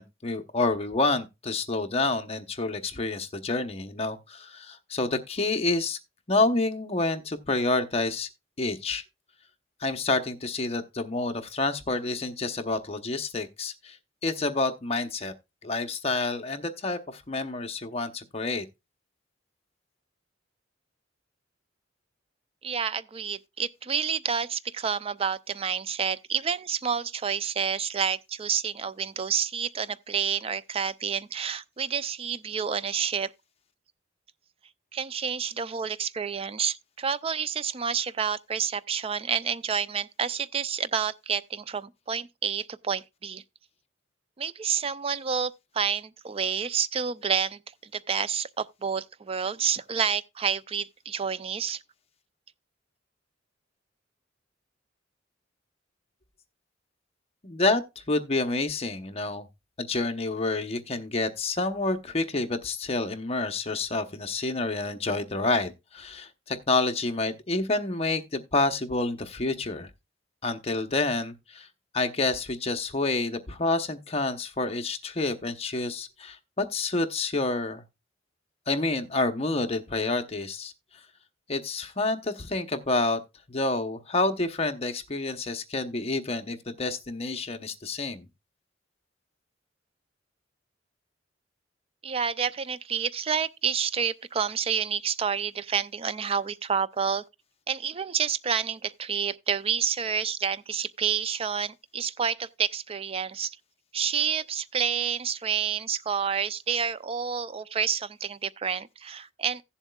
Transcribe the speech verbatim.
we or we want to slow down and truly experience the journey, you know. So the key is knowing when to prioritize each. I'm starting to see that the mode of transport isn't just about logistics, it's about mindset, lifestyle, and the type of memories you want to create. Yeah, agreed. It really does become about the mindset. Even small choices like choosing a window seat on a plane or cabin with a sea view on a ship can change the whole experience. Travel is as much about perception and enjoyment as it is about getting from point A to point B. Maybe someone will find ways to blend the best of both worlds, like hybrid journeys. That would be amazing, you know, a journey where you can get somewhere quickly but still immerse yourself in the scenery and enjoy the ride. Technology might even make the possible in the future. Until then, I guess we just weigh the pros and cons for each trip and choose what suits your, I mean, our mood and priorities. It's fun to think about, though, how different the experiences can be even if the destination is the same. Yeah, definitely. It's like each trip becomes a unique story depending on how we travel. And even just planning the trip, the research, the anticipation is part of the experience. Ships, planes, trains, cars, they are all offer something different. And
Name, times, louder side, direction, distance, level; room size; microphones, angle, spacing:
voice 1, 0.0-6.0 6.3-8.3 8.6-9.0 9.8-14.0 14.2-15.3 15.6-18.7 57.4-57.8 58.1-59.4 59.8-69.9 70.4-71.7 71.9-77.8 78.7-80.7 81.5-83.2 83.5-88.3, left 3 dB, 30° left, 0.9 m, -28 dB
voice 2, 22.6-33.3 34.9-43.4 44.4-47.6 47.9-51.8 92.0-97.2 97.7-103.6 103.9-109.6, right 7 dB, 30° right, 0.4 m, -29 dB
16.5 x 7.2 x 2.3 m
head